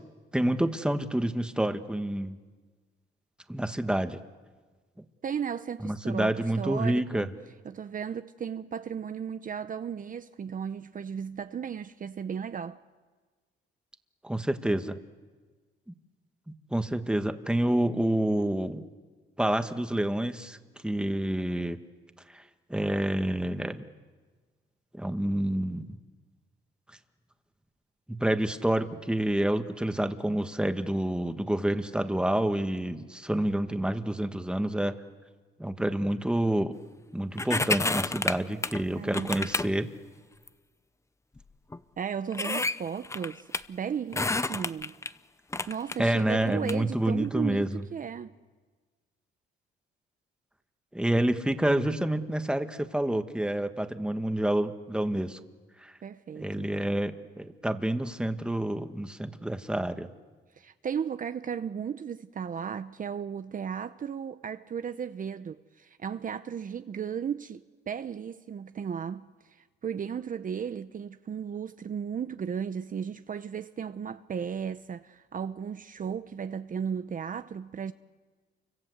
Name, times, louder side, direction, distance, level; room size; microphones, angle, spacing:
voice 1, 0.3-2.4 3.5-4.2 5.8-7.3 14.2-15.0 16.7-18.8 19.4-20.6 20.8-21.8 22.3-22.4 22.7-23.8 25.0-26.0 28.1-35.0 35.6-36.8 37.1-39.9 46.0-47.8 50.9-55.4 55.8-55.9 56.4-60.1, right 1 dB, 5° right, 1.8 m, -28 dB
voice 2, 5.2-7.3 7.6-12.8 38.9-39.5 42.0-45.0 45.7-48.3 56.0-56.7 60.6-77.9, right 7 dB, 45° right, 0.8 m, -35 dB
sound 1, 37.4-38.8 39.1-39.7 40.5-40.6 41.4-41.5 41.7-41.8 42.3-43.6 44.1-45.1 45.5-46.7 47.2-47.3, left 2 dB, 15° left, 0.9 m, -30 dB
29.0 x 25.0 x 8.1 m
cardioid pair, 90°, 20 cm